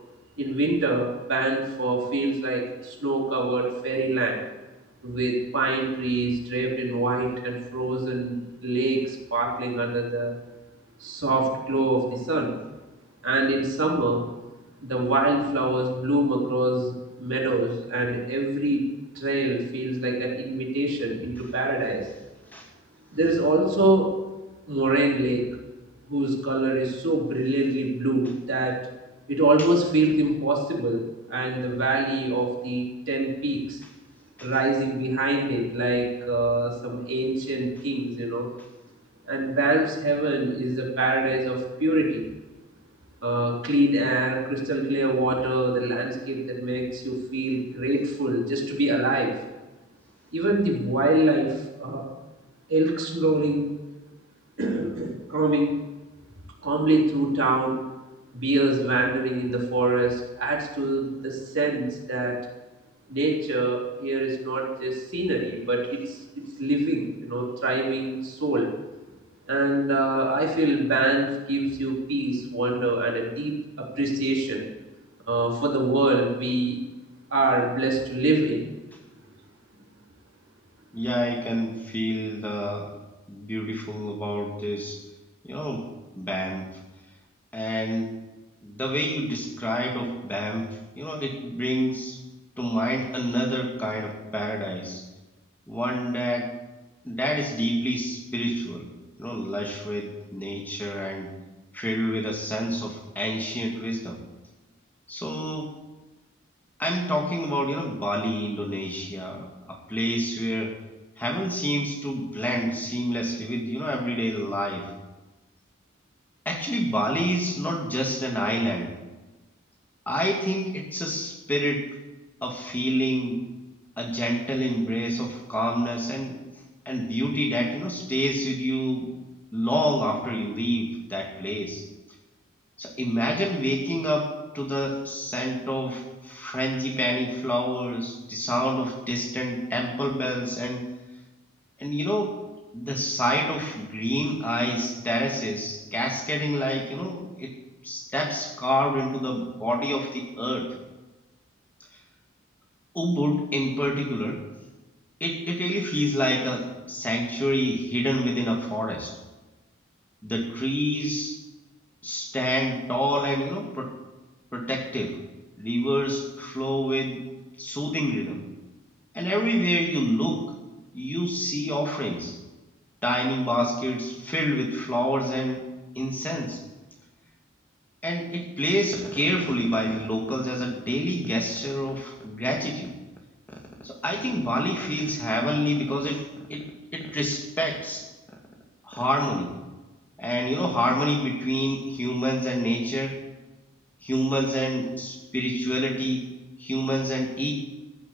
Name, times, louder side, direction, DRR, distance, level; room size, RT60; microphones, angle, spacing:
voice 1, 0.4-4.4 5.0-10.4 11.0-12.5 13.2-14.3 14.8-18.8 19.2-22.0 23.1-24.2 24.7-25.4 26.1-28.8 29.3-33.8 34.4-38.5 39.3-42.3 43.2-49.3 50.3-52.0 52.7-53.7 54.6-55.7 56.6-57.8 58.3-62.4 63.1-68.7 69.5-74.7 75.3-76.8 77.3-78.7, right 2 dB, 80° right, -2 dB, 3.7 m, -25 dB
voice 2, 80.9-82.9 83.3-85.0 85.4-85.9 86.2-86.7 87.5-88.1 88.6-92.2 92.6-95.0 95.7-96.5 97.0-98.9 99.2-101.3 101.7-104.2 105.1-105.7 106.8-110.7 111.2-114.9 116.5-119.0 120.1-121.9 122.4-123.4 124.0-126.4 126.9-129.1 129.5-131.8 132.8-140.8 141.8-142.3 142.7-147.5 147.8-150.7 152.9-154.4 155.2-159.1 160.2-161.4 162.0-163.9 164.5-165.2 165.6-167.2 167.6-168.4 169.1-170.4 170.9-172.3 173.0-175.6 176.0-176.6 178.0-182.9 183.8-186.2 186.5-186.6 186.9-188.0 188.8-189.5 190.2-193.2 194.0-196.2 196.6-197.5, equal, 10° left, -1 dB, 2.5 m, -27 dB
15.5 x 8.2 x 8.7 m, 1.1 s
head